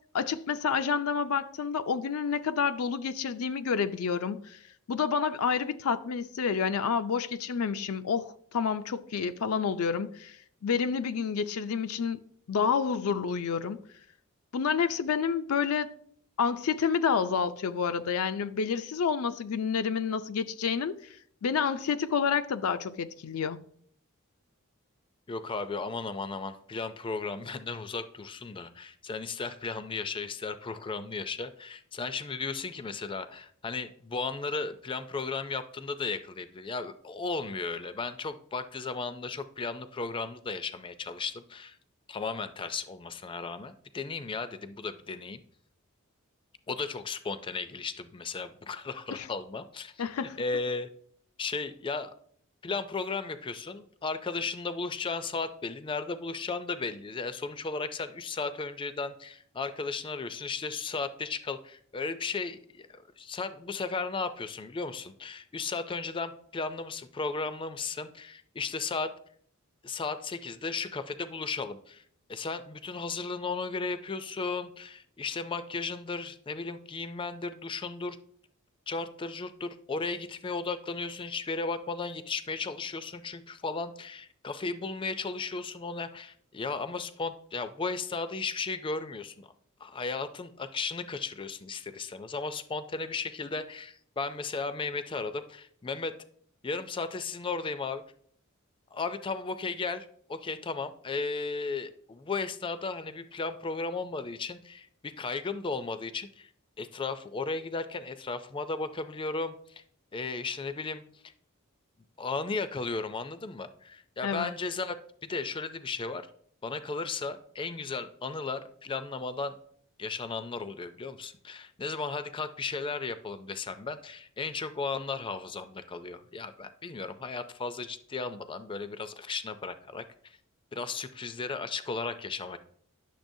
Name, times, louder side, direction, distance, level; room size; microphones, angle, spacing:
voice 1, 0.1-4.6 4.9-10.4 10.6-13.8 14.5-15.9 16.4-21.0 21.4-23.6 49.1-49.3 50.0-50.4 114.2-114.5, left 6 dB, 85° left, 0.4 m, -29 dB
voice 2, 25.3-41.8 42.1-45.4 46.7-50.0 50.4-50.9 51.4-52.1 52.6-69.1 69.8-72.0 72.3-78.2 78.9-89.5 89.8-96.1 96.6-98.0 98.9-106.5 106.8-109.8 110.1-111.3 112.2-115.0 115.2-116.3 116.6-119.5 120.0-130.4 130.7-132.6, left 4 dB, 25° left, 0.4 m, -35 dB
10.0 x 6.7 x 2.7 m
head